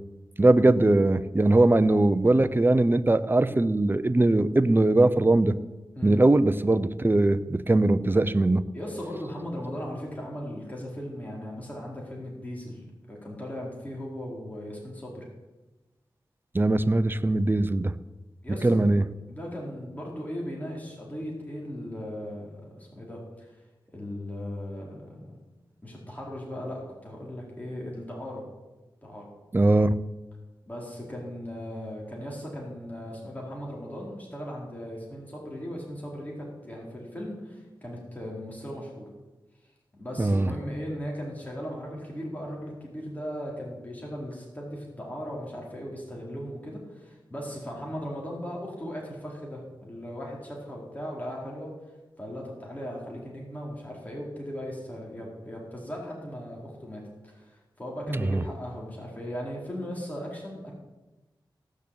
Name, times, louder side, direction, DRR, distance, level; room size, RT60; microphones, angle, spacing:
voice 1, 0.4-5.5 6.0-8.6 16.5-17.9 18.6-19.0 29.5-29.9 40.2-40.5 58.1-58.4, right 2 dB, 25° right, 13 dB, 0.7 m, -21 dB
voice 2, 8.7-15.3 18.4-18.8 19.3-23.5 23.9-25.4 25.8-28.5 29.0-29.2 30.7-39.1 39.9-51.7 52.2-60.7, equal, 20° left, -3 dB, 4.6 m, -37 dB
17.0 x 6.6 x 8.6 m, 1.1 s
wide cardioid pair, 70°, 8 cm